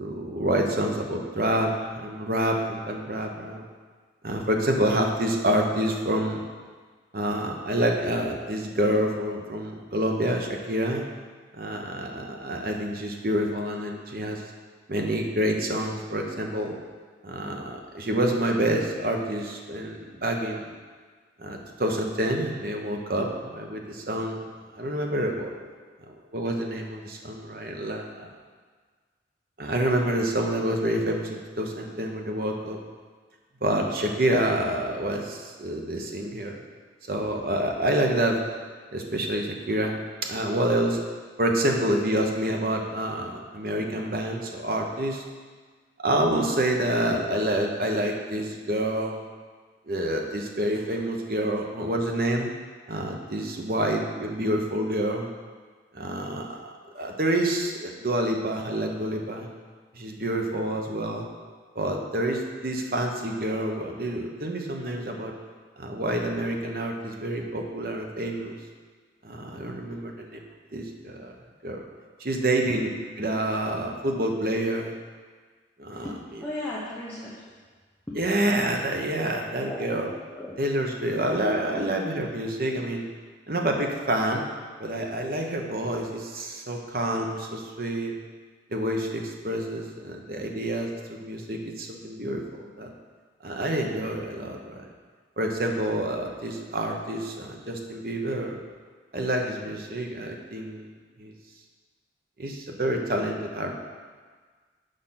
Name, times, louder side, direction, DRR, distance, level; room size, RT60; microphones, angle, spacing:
voice 1, 0.0-3.6 4.2-6.5 7.1-11.0 11.5-14.4 14.9-16.7 17.2-20.8 21.4-24.4 24.7-25.5 26.1-28.3 29.6-32.8 33.6-36.6 37.1-38.4 38.9-40.0 40.3-41.0 41.4-45.2 46.0-49.2 49.9-52.5 52.9-55.3 55.9-59.5 59.9-61.2 61.7-65.3 65.8-68.6 69.2-70.5 70.7-71.3 71.6-71.8 72.2-72.9 73.2-74.9 75.8-76.1 78.2-80.1 80.6-83.1 83.5-84.5 84.8-88.2 88.7-92.9 93.4-94.9 95.4-98.6 99.1-100.9 101.2-101.3 102.4-103.8, right 1 dB, 55° right, 2 dB, 0.9 m, -27 dB
voice 2, 76.0-77.6 78.1-78.2 79.6-80.6 81.6-81.9, left 1 dB, 10° left, -8 dB, 0.9 m, -37 dB
6.5 x 5.0 x 5.7 m, 1.5 s
head